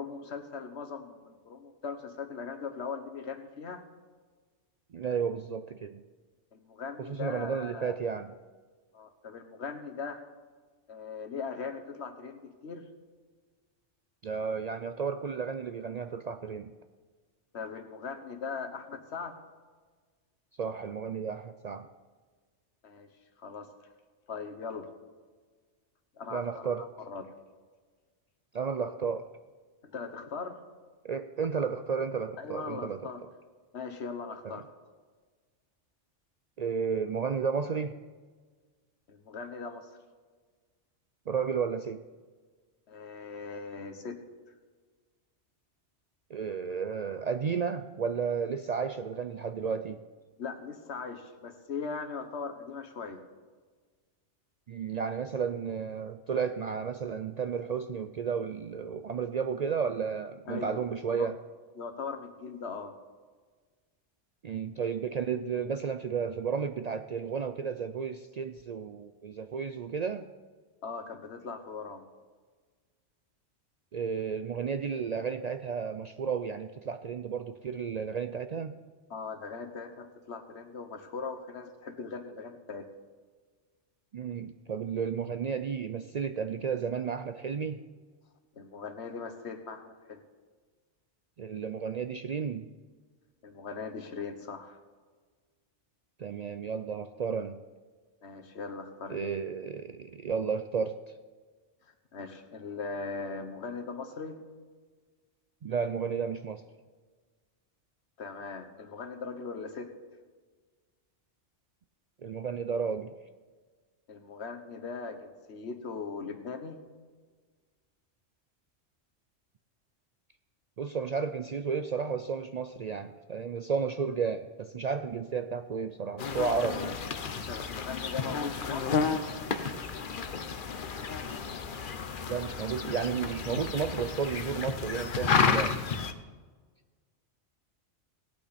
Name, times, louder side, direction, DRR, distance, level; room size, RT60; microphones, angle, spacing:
voice 1, 0.0-3.8 6.5-7.9 8.9-10.2 10.9-12.9 17.5-19.3 22.8-23.1 23.4-23.7 24.3-24.9 26.2-27.3 29.8-30.6 32.4-33.2 33.7-34.7 39.1-39.9 42.9-44.2 50.4-53.2 60.5-60.8 61.1-61.3 61.8-62.9 70.8-72.1 79.1-82.9 88.6-90.2 93.4-94.8 98.2-99.2 101.8-104.3 108.2-109.9 114.1-116.8 126.7-126.8 127.5-128.9, left 5 dB, 65° left, 7 dB, 1.4 m, -39 dB
voice 2, 4.9-6.0 7.0-8.3 14.2-16.7 20.6-21.9 26.3-26.9 28.5-29.3 31.0-33.0 34.4-34.6 36.6-38.0 41.3-42.0 46.3-50.0 54.7-61.4 64.4-70.3 73.9-78.8 84.1-87.8 91.4-92.7 96.2-97.6 99.1-101.0 105.6-106.6 112.2-113.2 120.8-127.0 132.2-135.8, right 6 dB, 65° right, 8 dB, 0.4 m, -33 dB
sound 1, 126.2-136.1, left 5 dB, 50° left, 0.9 m, -31 dB
18.0 x 8.6 x 4.2 m, 1.5 s
omnidirectional pair, 1.2 m